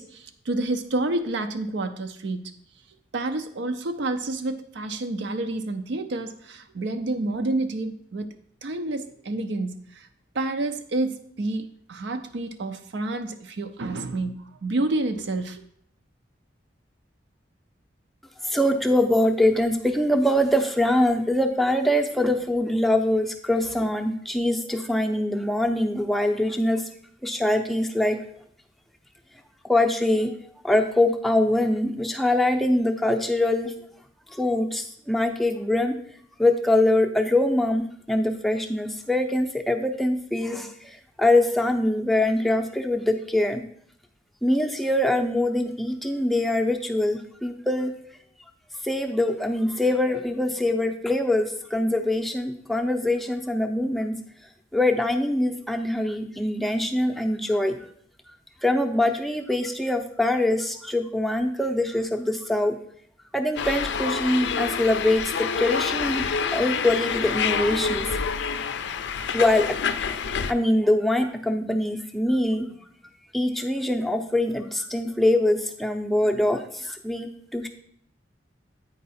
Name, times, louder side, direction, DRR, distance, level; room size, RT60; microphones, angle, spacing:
voice 1, 0.0-2.5 3.1-8.3 8.6-10.1 10.3-15.6, right 2 dB, 75° right, 7 dB, 0.5 m, -29 dB
voice 2, 18.4-26.8 27.2-28.2 29.7-30.3 30.6-33.7 34.3-36.0 36.4-43.6 44.4-47.9 48.8-54.2 54.7-57.8 58.6-62.8 63.3-66.2 66.5-68.1 69.3-69.8 70.5-72.7 73.3-77.7, left 1 dB, ahead, 3 dB, 0.5 m, -23 dB
sound 1, 63.6-70.5, left 6 dB, 75° left, 0.4 m, -27 dB
8.5 x 4.7 x 4.2 m, 0.64 s
head